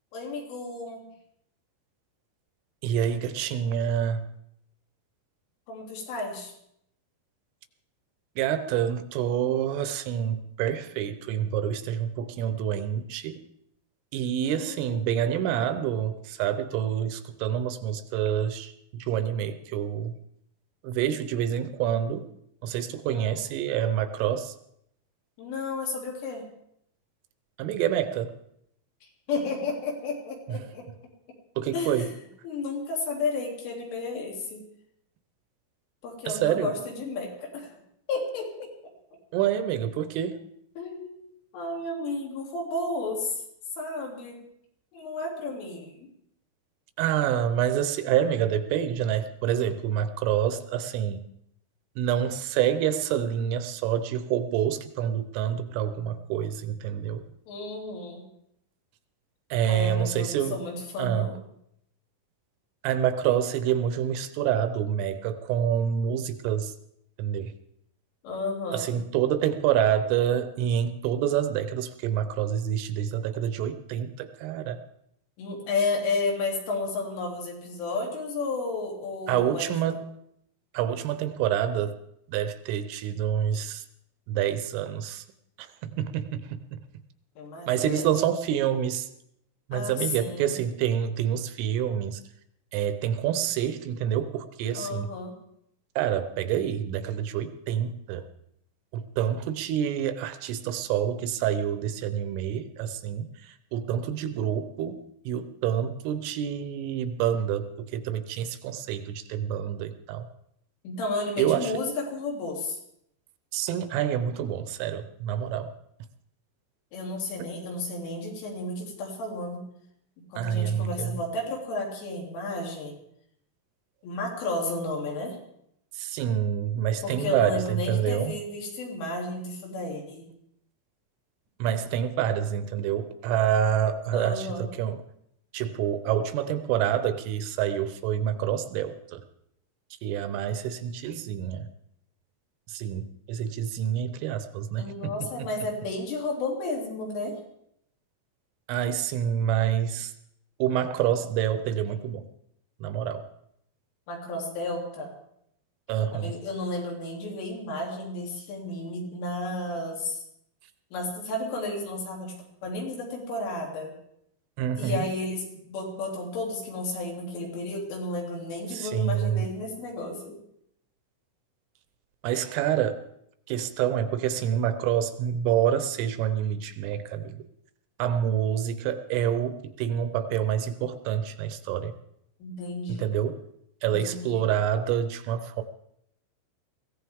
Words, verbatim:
Oi, amigo. E aí, gatinha? Como tu estás? Gata, eu tô assim, perfeito, embora eu esteja um pouquinho doente. E assim, bem animado, sabe? Tô escutando umas músicas de um anime que eu vejo de vez em quando. Não sei se tu conhece, é Macross. Não, é sobre o quê? Amiga, é Mecha. O que que foi? Nunca saberei que anime é esse, porque É eu não sério? gosto de mecha. Ué, amiga, por quê? Ai, amigo, robôs, sabe? Não é pra mim. Ah, mas assim, aí, amiga, depende, né? Por exemplo, Macross, assim, não segue essa linha só de robôs que estão lutando para alguma coisa, entendeu? Uhum. Ai, É, eu não amigo, sei eu se não sou eu. muito fã, Ah, não. a Macross ele é muito misturado, o Mecha, com músicas, entendeu? Aham. Assim, toda temporada e em todas as décadas, porque Macross existe desde a década de oitenta, cara. Hum, É, é, mas estão lançando novos episódios ou, A ou é... última, a última temporada deve ter tido uns dez anos. É mais Mas eles lançam velho? filmes. Mas, Ah, amiga, é porque sim. assim, tem, tem os filmes, é, tem concerto, entendeu? Porque assim, Aham. cara, pega aí, década de oitenta, o tanto de artista solo que saiu desse anime, assim, o tanto de grupo e o tanto de banda, porque também tinha esse conceito de ter banda e tal. Então é um anime Eu de acho, música com robôs. sim, ai, é muito bom, sério, na moral. Eu não sei nem, eu não sei nem de que anime que tu tá falando. Enquanto a Ai, gente amiga. conversa, eu vou até procurar aqui a imagem. Macross o nome, né? Sim, mas Porque tem eu não vários, lembro nem de ter vi- entendeu? visto imagem disso daí. Mas tem várias, entendeu? A, a artista Aham. que eu. Tipo, a última temporada que saiu foi Macross Delta, que é a mais recentezinha. Sim, recentezinha entre aspas, né? Nossa, mas é bem de robô mesmo, né? Ai, sim, mas o Macross Delta, ele é muito bom, na moral. Macross Delta. Aham. Amigo, eu não lembro nem de ver imagem desse anime nas, nas. Sabe quando eles lançavam, tipo, animes da temporada? E aí Uhum. eles bot- botam todos que vão sair naquele período? Eu não lembro nem de ver uma imagem Sim. dele nesse negócio. Mas, cara, a questão é porque, assim, o Macross, embora seja um anime de mecha, amigo, a música é o que tem um papel mais importante na história, Entendi. entendeu? Ela é Entendi. explorada de uma forma.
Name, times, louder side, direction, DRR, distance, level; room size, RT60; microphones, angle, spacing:
voice 1, 0.1-1.1 5.7-6.5 14.4-15.0 23.1-23.4 25.4-26.5 29.3-30.9 31.7-32.1 32.4-34.6 36.0-37.7 38.1-38.9 40.8-41.2 41.5-43.4 43.8-44.4 44.9-46.1 57.5-58.3 59.7-61.4 68.2-68.9 75.4-79.7 87.4-88.2 89.7-90.6 94.7-95.4 110.8-112.8 116.9-119.6 120.3-122.9 124.0-125.4 127.0-130.3 134.1-134.7 144.8-147.4 154.1-155.1 156.1-160.2 160.9-162.3 162.6-163.9 164.8-170.4 182.4-183.1 183.8-184.6, left 2 dB, 70° left, -1 dB, 5.4 m, -32 dB
voice 2, 2.8-4.2 8.4-13.4 14.1-20.2 20.8-22.3 22.6-24.5 27.6-28.3 31.6-32.1 36.3-36.7 39.3-40.4 47.0-51.2 52.0-57.3 59.5-60.6 61.0-61.3 62.8-66.7 67.2-67.5 68.7-74.8 79.3-80.0 80.7-82.0 82.3-83.8 84.3-85.2 85.6-86.8 87.7-89.1 89.7-92.2 92.7-95.1 96.0-98.3 98.9-110.3 111.4-111.7 113.5-115.7 120.4-121.2 125.9-128.3 131.6-135.0 135.5-139.2 140.0-141.7 142.7-145.5 148.7-150.1 150.6-152.3 152.8-153.3 155.9-156.3 164.6-165.1 168.7-169.5 172.2-173.0 173.5-177.5 178.0-182.0 182.9-183.4 183.8-185.6, right 9 dB, 80° right, 10 dB, 3.3 m, -27 dB
22.0 x 16.5 x 3.6 m, 0.74 s
omnidirectional pair, 5.9 m